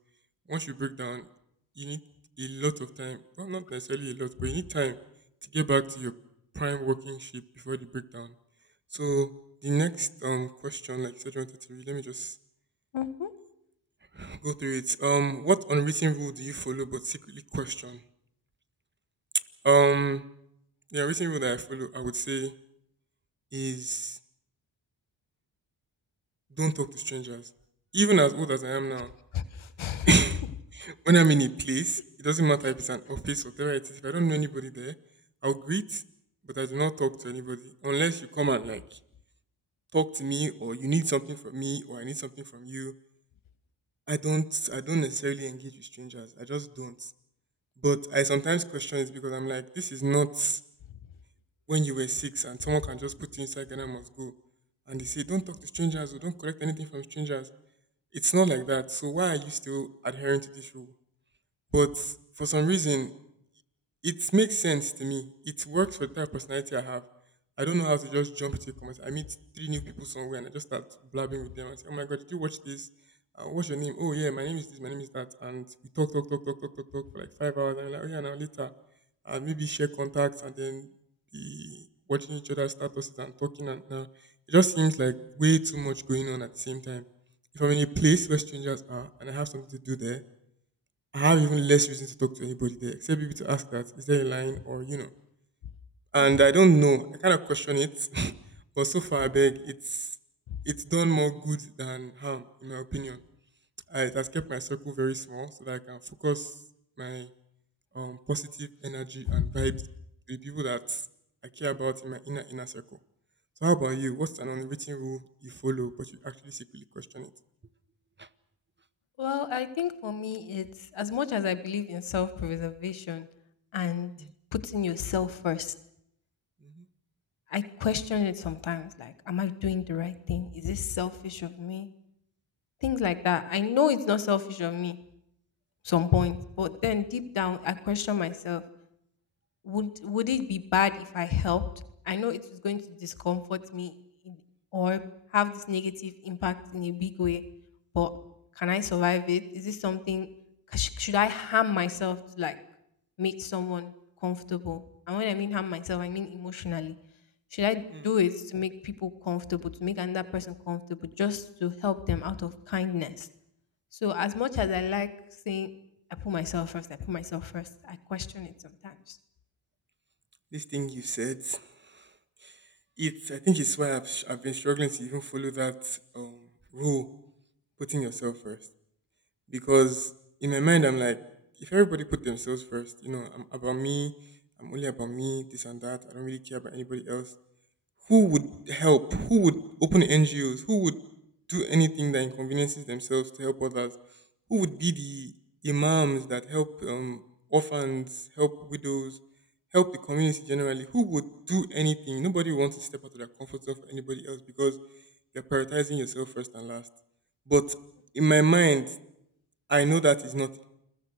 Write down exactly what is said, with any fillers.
Once you break down, you need a lot of time. Well, not necessarily a lot, but you need time to get back to your prime working shape before the breakdown. So the next um question, like you said, you wanted to read. Let me just Mm-hmm. go through it. Um, what unwritten rule do you follow but secretly question? Um, the unwritten rule that I follow, I would say, is don't talk to strangers. Even as old as I am now, when I'm in a place, it doesn't matter if it's an office or whatever it is. If I don't know anybody there, I'll greet, but I do not talk to anybody unless you come and like talk to me or you need something from me or I need something from you. I don't I don't necessarily engage with strangers. I just don't. But I sometimes question it because I'm like, this is not when you were six and someone can just put you inside Ghana must go. And they say, don't talk to strangers or don't collect anything from strangers. It's not like that. So why are you still adhering to this rule? But for some reason, it makes sense to me. It works for the type of personality I have. I don't know how to just jump into a comment. I meet three new people somewhere and I just start blabbing with them and say, oh my God, did you watch this? Uh, what's your name? Oh yeah, my name is this, my name is that. And we talk, talk, talk, talk, talk, talk, talk for like five hours. And I'm like, oh yeah, now later. And maybe share contacts and then be watching each other's statuses and talking. And now it just seems like way too much going on at the same time. If I'm in a place where strangers are and I have something to do there, I have even less reason to talk to anybody there, except maybe to ask that, is there a line or, you know. And I don't know, I kind of question it, but so far, I beg, it's it's done more good than harm, in my opinion. I, it has kept my circle very small so that I can focus my um, positive energy and vibes to the people that I care about in my inner inner circle. So how about you? What's an unwritten rule you follow, but you actually secretly question it? Well, I think for me, it's as much as I believe in self preservation and putting yourself first, I question it sometimes. Like, am I doing the right thing? Is this selfish of me? Things like that. I know it's not selfish of me, some point, but then deep down, I question myself. Would would it be bad if I helped? I know it was going to discomfort me in- or have this negative impact in a big way, but can I survive it? Is this something? sh- Should I harm myself to like make someone comfortable? And when I mean harm myself, I mean emotionally. Should I do it to make people comfortable, to make another person comfortable, just to help them out of kindness? So as much as I like saying I put myself first, I put myself first, I question it sometimes. This thing you said, it's I think it's why I've, I've been struggling to even follow that um, rule, putting yourself first. Because in my mind, I'm like, if everybody put themselves first, you know, I'm about me, I'm only about me, this and that, I don't really care about anybody else. Who would help? Who would open N G Os? Who would do anything that inconveniences themselves to help others? Who would be the imams that help um, orphans, help widows, help the community generally? Who would do anything? Nobody wants to step out of their comfort zone for anybody else because you're prioritizing yourself first and last. But in my mind, I know that is not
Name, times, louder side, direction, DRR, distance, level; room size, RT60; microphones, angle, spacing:
voice 1, 0.5-1.3 1.8-2.0 2.4-5.0 5.5-6.1 6.5-7.3 7.6-8.3 8.9-9.3 9.6-12.3 14.2-18.0 19.6-20.2 20.9-22.5 23.5-24.2 26.6-27.4 27.9-29.1 30.1-30.3 30.7-34.9 35.4-36.0 36.5-39.0 39.9-42.9 44.1-47.1 47.8-50.6 51.7-54.3 54.9-57.5 58.2-60.9 61.7-63.1 64.0-67.0 67.6-69.2 69.6-70.8 71.1-72.9 73.4-75.6 76.0-78.7 79.2-80.9 81.3-84.1 84.5-87.0 87.5-90.2 91.1-95.1 96.1-98.3 98.8-100.1 100.7-103.2 103.9-106.5 107.0-107.3 107.9-109.8 110.3-111.0 111.6-112.7 113.6-115.9 116.2-117.3 170.5-171.6 173.0-176.4 176.7-177.0 177.9-178.6 179.5-180.1 180.4-181.2 181.6-184.1 184.6-187.3 188.1-191.0 191.5-193.9 194.5-195.3 195.6-197.2 197.5-198.1 198.4-199.2 199.7-202.9 203.1-204.7 205.5-206.8 207.5-207.7 208.1-208.9 209.7-210.5, right 3 dB, 25° right, 14 dB, 1.7 m, -28 dB
voice 2, 12.9-13.3 29.3-30.1 96.2-96.5 109.3-109.7 119.2-123.3 123.7-124.1 124.5-125.7 127.5-131.9 132.8-135.0 135.8-138.6 139.6-141.7 142.1-143.9 144.2-144.4 144.7-145.0 145.3-147.4 147.9-148.1 148.6-150.3 150.7-152.5 153.2-153.9 154.2-156.9 157.5-163.3 164.0-165.1 165.4-165.7 166.2-168.5 168.8-169.2, left 8 dB, 75° left, 14 dB, 1.6 m, -29 dB
29.0 x 22.0 x 6.5 m, 0.76 s
cardioid pair, 50°, 47 cm